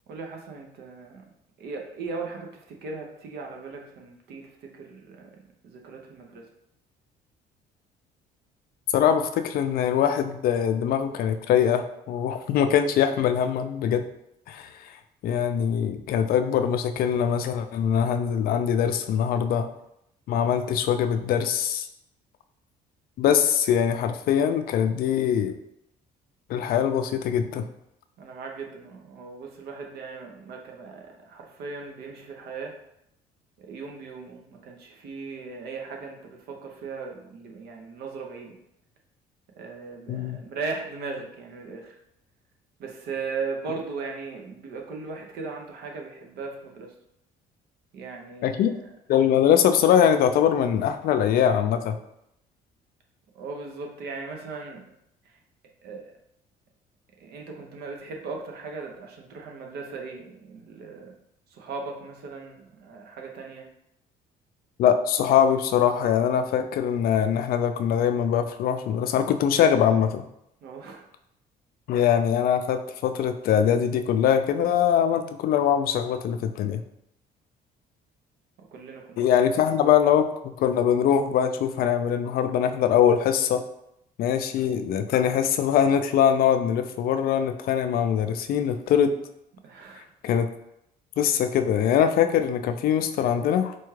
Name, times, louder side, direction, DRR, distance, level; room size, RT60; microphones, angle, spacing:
voice 1, 0.1-1.3 1.6-6.5 28.2-32.7 33.6-38.6 39.6-41.9 42.8-46.9 47.9-48.9 53.3-54.8 55.8-56.1 57.2-61.1 61.5-63.7 70.6-71.1 78.7-79.2 89.6-90.1, right 4 dB, 70° right, 2 dB, 0.7 m, -38 dB
voice 2, 8.9-14.1 14.5-14.7 15.2-19.7 20.3-21.9 23.2-25.6 26.5-27.7 40.1-40.4 48.4-48.7 49.1-52.0 64.8-70.2 71.9-76.8 79.2-80.3 80.6-83.6 84.2-89.1 90.2-90.5 91.2-93.7, left 8 dB, 60° left, 8 dB, 0.4 m, -22 dB
4.3 x 2.3 x 3.1 m, 0.78 s
cardioid pair, 110°, 17 cm